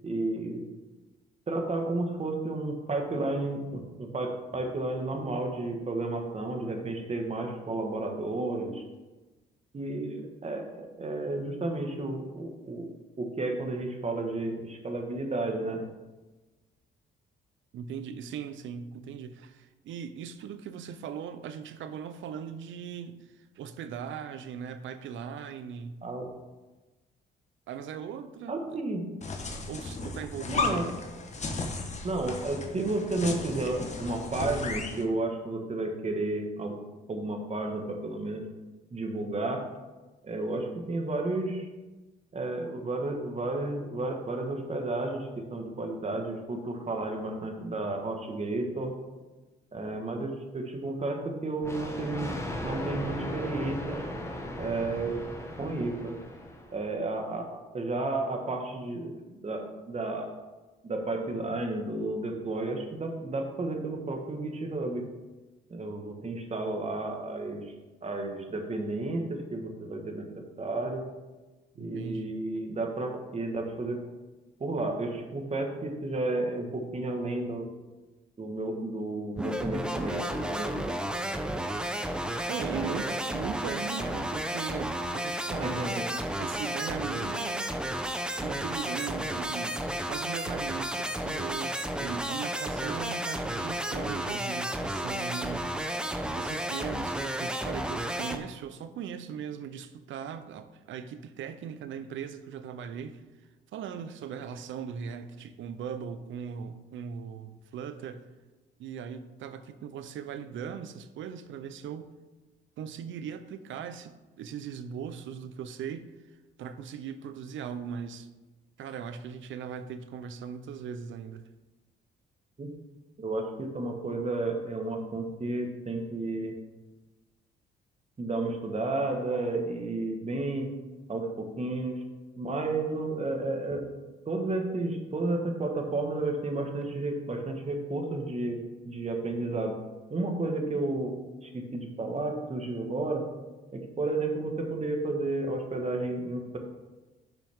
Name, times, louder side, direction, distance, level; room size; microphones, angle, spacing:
voice 1, 0.0-0.6 1.5-8.8 9.7-12.9 13.2-15.8 26.0-26.2 28.5-29.0 30.5-30.9 32.0-36.7 37.1-38.4 38.9-39.6 40.2-41.7 42.3-49.0 49.7-52.4 52.6-54.0 54.6-55.2 55.6-56.1 56.7-60.3 60.8-65.0 65.7-67.6 68.0-70.2 70.6-71.1 71.8-74.0 74.6-77.7 78.4-80.8 82.7-83.1 85.6-86.0 122.6-122.7 123.2-126.5 128.2-130.7 131.1-132.0 132.4-133.8 134.2-138.6 138.8-139.7 140.1-141.1 141.4-143.2 143.7-146.6, right 2 dB, 35° right, 1.5 m, -32 dB
voice 2, 17.7-26.0 27.7-28.8 29.7-30.8 71.8-72.2 82.5-85.9 86.4-87.8 88.4-95.7 96.3-103.2 103.7-108.2 108.8-112.1 112.8-116.1 116.6-118.3 118.8-121.4, right 7 dB, 75° right, 0.7 m, -39 dB
sound 1, 29.2-35.0, left 3 dB, 35° left, 1.2 m, -35 dB
Thunder, 51.6-57.0, left 1 dB, 15° left, 1.4 m, -37 dB
sound 2, 79.4-98.4, right 1 dB, 5° right, 0.7 m, -32 dB
10.5 x 6.0 x 3.6 m
cardioid pair, 90°, 20 cm